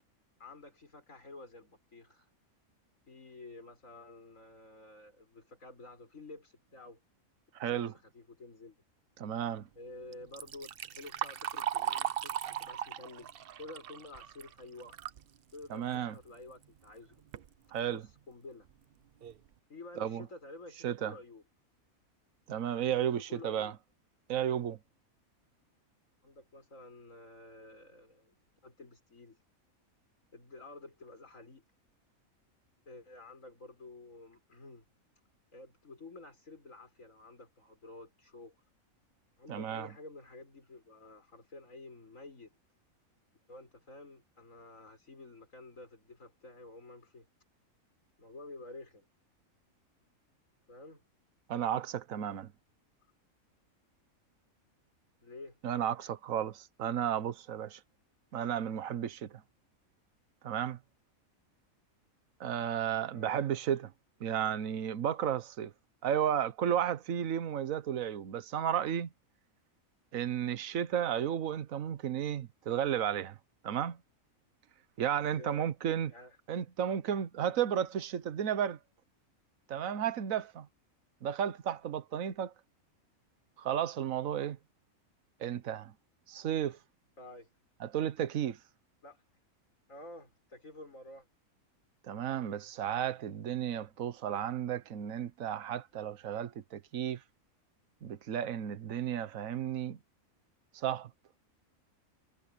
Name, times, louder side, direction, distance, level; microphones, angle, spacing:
voice 1, 0.4-2.3 3.1-7.0 7.8-7.9 8.1-8.8 9.8-13.3 13.6-15.0 15.5-17.2 17.9-18.7 19.7-21.4 23.0-23.7 26.2-28.4 28.6-29.4 30.3-31.6 32.8-34.9 35.5-38.5 39.4-42.6 43.5-47.3 48.2-49.1 50.7-51.0 55.2-55.6 63.1-63.5 75.1-75.7 76.1-76.4 87.2-87.5 89.0-89.2 89.9-91.3, left 2 dB, 65° left, 6.6 m, -50 dB
voice 2, 7.5-7.9 9.2-9.7 15.7-16.2 17.7-18.0 20.0-20.3 20.8-21.1 22.5-23.7 24.3-24.8 39.5-39.9 51.5-52.5 55.6-57.8 58.3-59.4 60.4-60.8 62.4-63.9 64.2-65.7 66.0-69.1 70.1-73.4 73.6-74.0 75.0-76.1 76.5-78.8 79.7-80.7 81.2-82.5 83.6-84.6 85.4-85.9 86.3-86.8 87.8-88.6 92.0-97.2 98.0-100.0 100.7-101.1, right 9 dB, 70° right, 1.4 m, -33 dB
Liquid, 10.1-15.2 15.6-15.7 16.6-16.7 17.1-17.5 18.1-18.2 18.7-18.8 19.2-19.5, right 9 dB, 55° right, 0.7 m, -38 dB
omnidirectional pair, 1.5 m